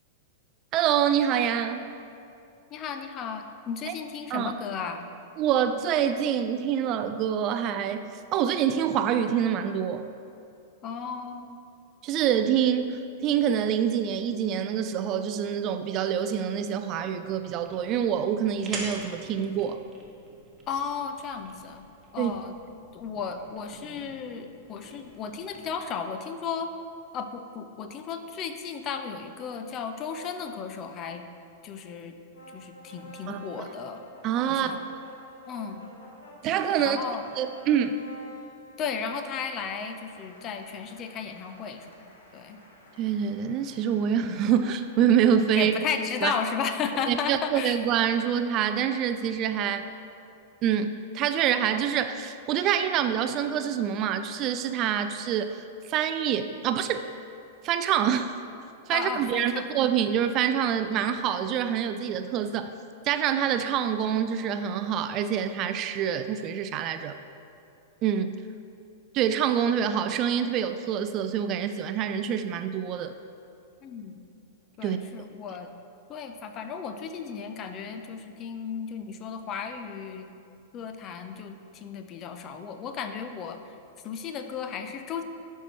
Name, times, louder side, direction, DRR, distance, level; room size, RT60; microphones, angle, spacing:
voice 1, 0.7-1.9 3.9-4.0 4.3-4.5 5.4-10.1 12.0-19.8 22.2-22.3 33.3-33.4 34.2-34.8 36.4-37.0 37.4-38.0 43.0-45.7 46.2-46.3 47.1-49.9 50.6-57.0 57.6-58.3 58.9-62.7 63.0-67.2 68.0-68.3 69.1-73.1 74.8-75.0, right 9 dB, 40° right, 9 dB, 0.3 m, -26 dB
voice 2, 2.7-5.1 10.8-11.6 20.7-21.8 22.1-22.5 22.9-26.7 27.1-31.2 31.6-32.2 32.5-34.0 34.5-34.8 35.5-35.9 36.9-37.2 38.8-41.9 42.3-42.6 45.5-47.8 58.9-59.7 73.8-74.2 74.8-75.7 76.1-80.3 80.7-83.6 84.0-85.2, left 6 dB, 35° left, 7 dB, 0.5 m, -34 dB
sound 1, 17.2-25.8, right 2 dB, 15° right, 1.3 m, -45 dB
sound 2, 32.3-46.5, right 1 dB, 70° left, 1.5 m, -50 dB
11.5 x 4.5 x 3.2 m, 2.6 s
hypercardioid pair, 100°, 0 cm